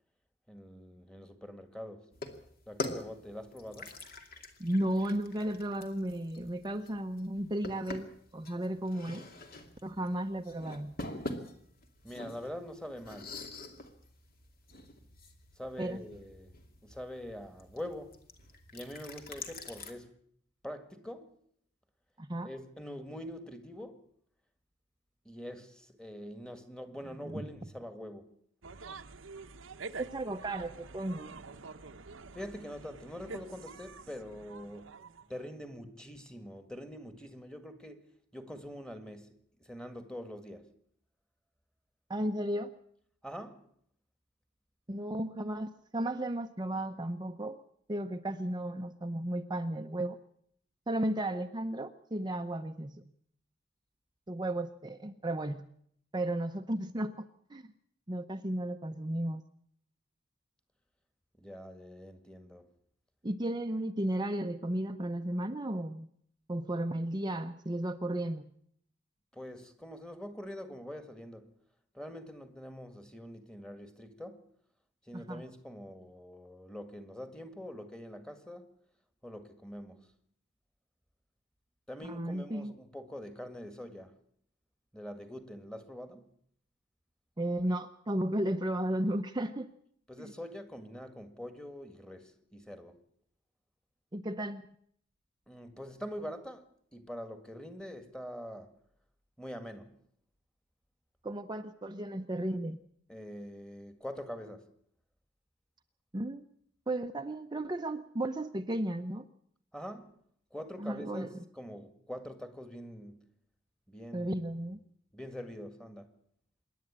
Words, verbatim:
en, en los supermercados. La que rebote, ¿la has probado? No, nunca lo he probado, me, me causa intriga ver o saber cómo es, pero jamás lo he probado. Mira, la verdad no sabe mal. Sabe, pero... sabe a huevo. Y a mí me gusta ese porque es práctico, ajá, es muy nutritivo y es, eh, no, no, bueno, no huele ni sabe a huevo. Es algo caro, supongo. Fíjate que no tanto, no recuerdo cuánto esté, pero te rinde muchísimo, te rinde muchísimo. Yo creo que yo consumo uno al mes, cenando todos los días. ¿Ah, en serio? Ajá. No, jamás, jamás lo hemos probado tampoco. Digo que casi no, no somos muy fan del huevo. Solamente a Alejandro sí le hago a veces su, su huevo este revuelto. Pero nosotros no, no, casi no lo consumimos. Ya, ya, ya entiendo. ¿Y tienen un itinerario de comida para la semana o conforme el día se les va ocurriendo? Pues como se nos va ocurriendo, como vaya saliendo. Realmente no tenemos así un itinerario estricto, sino Ajá. también es como lo que nos da tiempo, lo que hay en la casa o lo que comemos. También Ah, comemos sí. un poco de carne de soya, de la de gluten. ¿La has probado? Eh, no, tampoco lo he probado nunca. Pues es soya combinada con pollo y res y cerdo. ¿Y qué tal? Mm, Pues está muy barata y para lo que rinde está muy ameno. ¿Cómo cuántas porciones te rinde? Eh, cuatro cabezas. Mm, Pues está bien, creo que son bolsas pequeñas, ¿no? Ajá, cuatro Ajá, cabezas, bol- como cuatro tacos bien, bien, servido, ¿no? bien servidos, anda.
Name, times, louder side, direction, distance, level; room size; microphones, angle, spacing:
voice 1, 0.5-2.1 2.7-4.0 12.0-13.4 15.6-16.5 16.8-18.2 18.7-20.1 20.6-21.4 22.4-24.1 25.3-28.3 32.3-35.0 35.3-40.7 43.2-43.7 61.4-62.7 69.3-71.5 71.9-74.5 75.0-78.7 79.2-80.1 81.9-84.2 84.9-86.3 90.1-93.0 95.5-96.6 96.9-98.8 99.4-100.0 103.1-104.7 109.7-110.2 110.5-113.3 113.9-114.5 115.1-116.2, equal, 5° left, 1.9 m, -44 dB
sound 1, 2.1-19.9, left 2 dB, 50° left, 2.5 m, -45 dB
voice 2, 4.6-8.1 8.3-9.2 9.8-11.0 15.8-16.0 22.2-22.5 27.2-27.5 30.0-31.4 42.1-42.7 44.9-47.6 47.9-50.2 50.9-53.0 54.3-55.6 56.1-57.7 58.1-59.4 63.2-66.1 66.5-68.5 75.1-75.4 82.1-82.7 87.4-89.7 90.2-90.3 94.1-94.6 101.2-102.8 106.1-106.4 106.9-109.3 110.8-111.3 114.1-114.8, right 1 dB, 20° right, 0.7 m, -34 dB
sound 2, 28.6-35.5, right 4 dB, 75° right, 0.9 m, -47 dB
26.5 x 11.0 x 8.7 m
head